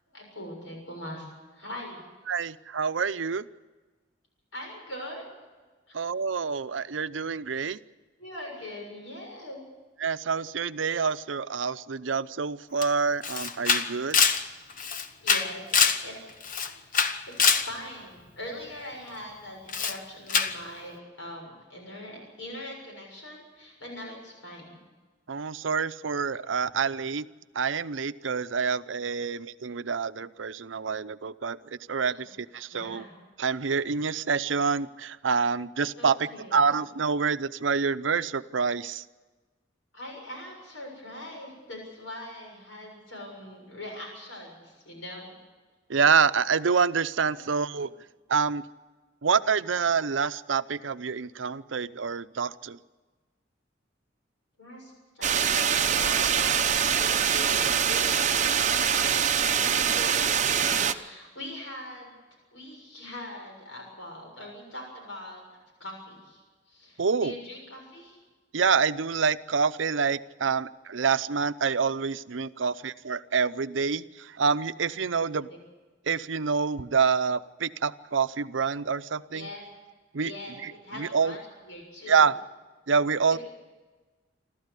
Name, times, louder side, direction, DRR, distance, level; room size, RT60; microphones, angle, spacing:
voice 1, 0.1-1.3 1.5-2.1 4.5-5.2 5.9-6.0 8.2-9.6 14.7-14.8 15.2-16.2 16.7-24.8 32.1-32.3 32.7-33.1 36.0-36.7 39.9-45.3 47.3-47.5 47.8-47.9 54.6-57.6 57.8-62.1 62.5-68.2 75.2-75.4 79.3-79.6 80.2-82.3 83.3-83.4, left 1 dB, 85° left, 1 dB, 7.0 m, -42 dB
voice 2, 2.3-3.4 5.9-7.8 10.0-14.2 25.3-27.2 27.5-33.0 33.4-39.0 45.9-47.9 48.3-48.6 49.2-52.8 67.0-67.3 68.5-75.5 76.1-79.5 80.1-80.3 80.6-80.7 81.0-81.4 82.1-82.3 82.9-83.4, right 5 dB, 85° right, 14 dB, 0.7 m, -27 dB
Camera, 12.8-12.9 13.2-16.0 16.4-17.7 19.7-20.0 20.3-20.6, left 6 dB, 45° left, 1.1 m, -24 dB
sound 1, 55.2-60.9, right 8 dB, 40° right, 0.9 m, -24 dB
27.5 x 13.5 x 8.3 m, 1.3 s
head